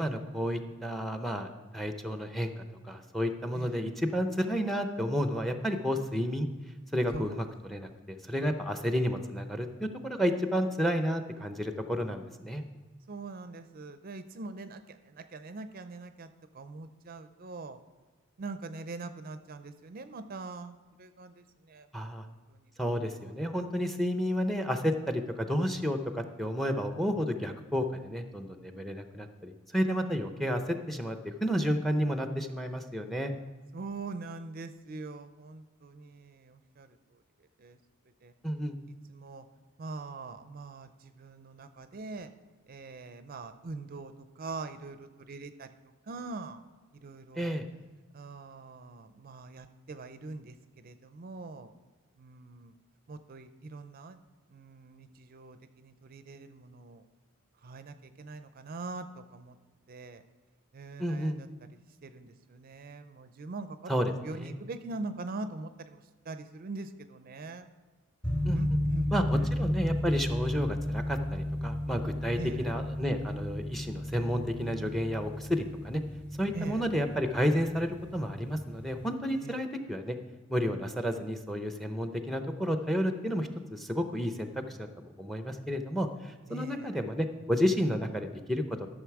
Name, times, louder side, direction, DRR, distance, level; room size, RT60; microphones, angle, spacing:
voice 1, 0.0-6.5 6.9-12.6 21.9-22.3 22.8-33.3 38.4-38.8 47.4-47.6 61.0-61.4 63.9-64.5 68.4-68.6 69.1-76.0 76.4-80.2 80.5-88.6, equal, ahead, 7 dB, 0.6 m, -31 dB
voice 2, 3.5-3.9 7.1-7.4 13.1-16.3 16.5-17.8 18.4-22.1 22.5-22.7 33.7-37.2 37.6-37.8 38.2-38.3 39.1-39.5 39.8-42.3 42.7-45.7 46.1-46.6 47.0-47.5 48.1-51.7 52.2-52.8 53.1-54.2 54.5-57.0 57.6-59.6 59.9-60.2 60.7-67.7 68.5-69.5 72.4-72.7 76.5-76.8 79.4-79.6 86.5-86.9, right 3 dB, 40° right, 10 dB, 0.5 m, -43 dB
sound 1, 68.2-79.0, left 1 dB, 25° left, 3.2 m, -34 dB
12.5 x 6.6 x 4.7 m, 1.3 s
head